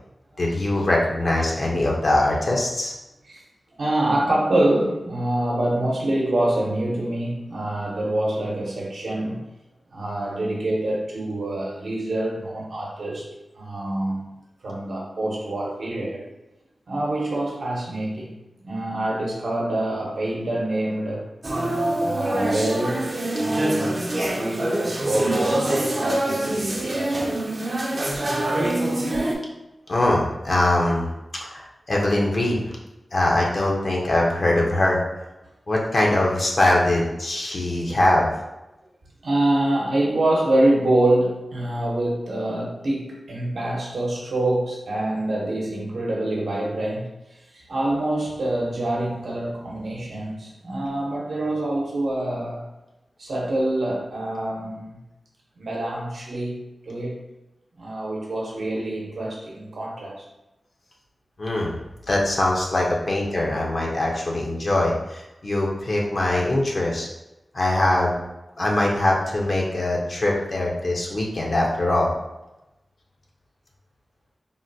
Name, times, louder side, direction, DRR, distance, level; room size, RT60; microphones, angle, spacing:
voice 1, 0.4-2.9 29.9-31.0 31.4-32.6 33.1-35.0 35.7-38.3 61.4-61.7 62.1-67.1 67.5-68.2 68.6-72.1, left 1 dB, 55° left, -2 dB, 0.6 m, -22 dB
voice 2, 3.8-9.4 9.9-13.2 13.5-14.3 14.6-16.2 16.9-18.3 18.6-21.3 22.0-27.4 39.2-47.1 47.7-52.6 53.2-55.0 55.6-57.2 57.8-60.2, right 1 dB, 80° right, -3 dB, 0.8 m, -25 dB
sound 1, 21.4-29.4, right 1 dB, 45° right, 0.5 m, -24 dB
3.7 x 2.2 x 2.6 m, 0.95 s
wide cardioid pair, 75°, 0 cm